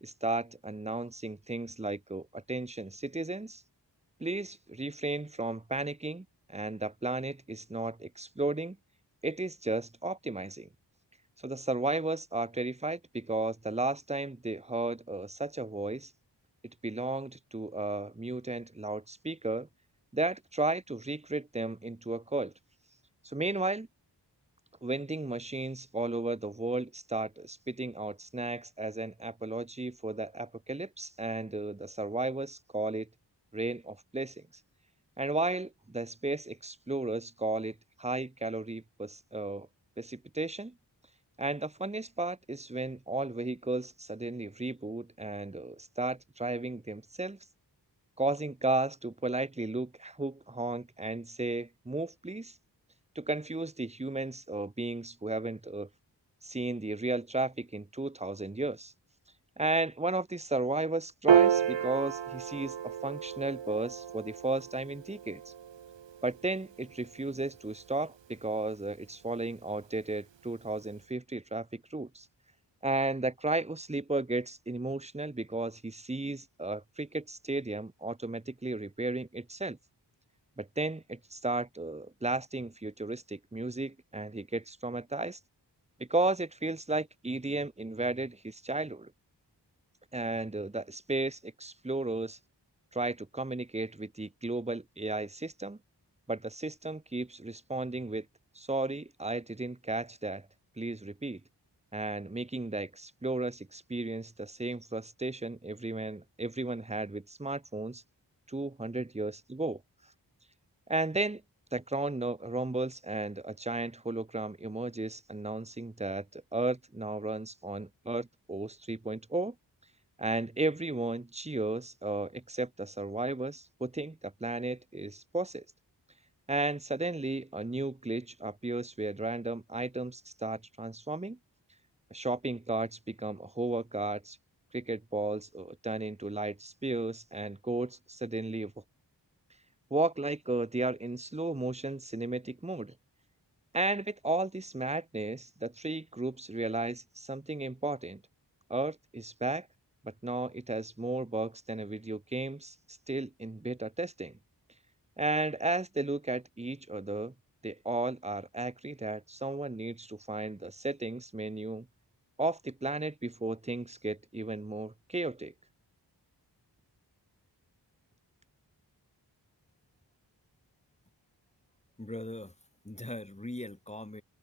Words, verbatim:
start announcing things like uh, attention citizens, please refrain from panicking, and the planet is not exploding, it is just optimizing. So the survivors are terrified because the last time they heard uh, such a voice, it belonged to a mutant loudspeaker that tried to recruit them into a cult. So meanwhile, vending machines all over the world start spitting out snacks as an apology for the apocalypse, and uh, the survivors call it rain of blessings. And while the space explorers call it high calorie pres- uh, precipitation, and the funniest part is when all vehicles suddenly reboot and uh, start driving themselves, causing cars to politely look, hook, honk, and say, "Move, please," to confuse the humans or beings who haven't uh, seen the real traffic in two thousand years. And one of the survivors cries because he sees a functional bus for the first time in decades. But then it refuses to stop because uh, it's following outdated two thousand fifty traffic routes. And the cryo sleeper gets emotional because he sees a cricket stadium automatically repairing itself. But then it starts uh, blasting futuristic music and he gets traumatized because it feels like E D M invaded his childhood. And uh, the space explorers try to communicate with the global A I system, but the system keeps responding with, "Sorry, I didn't catch that. Please repeat," and making the explorers experience the same frustration everyone, everyone had with smartphones two hundred years ago. And then the ground no- rumbles and a giant hologram emerges announcing that Earth now runs on Earth O S 3.0, and everyone cheers uh, except the survivors who think the planet is possessed. And suddenly, a new glitch appears where random items start transforming. Shopping carts become hover carts, cricket balls uh, turn into light spears, and goats suddenly w- walk like uh, they are in slow motion cinematic mode. And with all this madness, the three groups realize something important. Earth is back, but now it has more bugs than a video games still in beta testing. And as they look at each other, they all are agree that someone needs to find the settings menu of the planet before things get even more chaotic. Brother, the real comedy.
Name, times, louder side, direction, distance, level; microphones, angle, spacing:
voice 1, 0.0-3.6 4.2-8.8 9.2-10.7 11.4-16.1 16.8-19.7 20.1-22.5 23.2-23.9 24.8-33.1 33.5-34.4 35.2-39.7 40.0-40.7 41.4-47.4 48.2-52.5 53.1-55.9 56.4-58.9 59.6-65.4 66.2-72.3 72.8-79.8 80.6-85.4 86.0-89.1 90.1-92.4 92.9-95.8 96.3-98.3 98.5-100.5 100.8-101.4 101.9-108.0 108.5-109.8 110.9-111.4 111.7-119.5 120.2-125.6 126.5-131.4 132.1-134.4 134.7-138.7 139.9-142.9 143.7-148.2 148.7-149.7 150.0-152.7 153.1-154.3 155.2-157.3 157.6-161.9 162.4-165.5, right 2 dB, 15° right, 1.0 m, -34 dB
Piano, 61.3-67.9, right 8 dB, 85° right, 1.0 m, -31 dB
voice 2, 172.0-172.5 172.8-174.2, left 1 dB, 15° left, 1.9 m, -40 dB
wide cardioid pair, 50°, 43 cm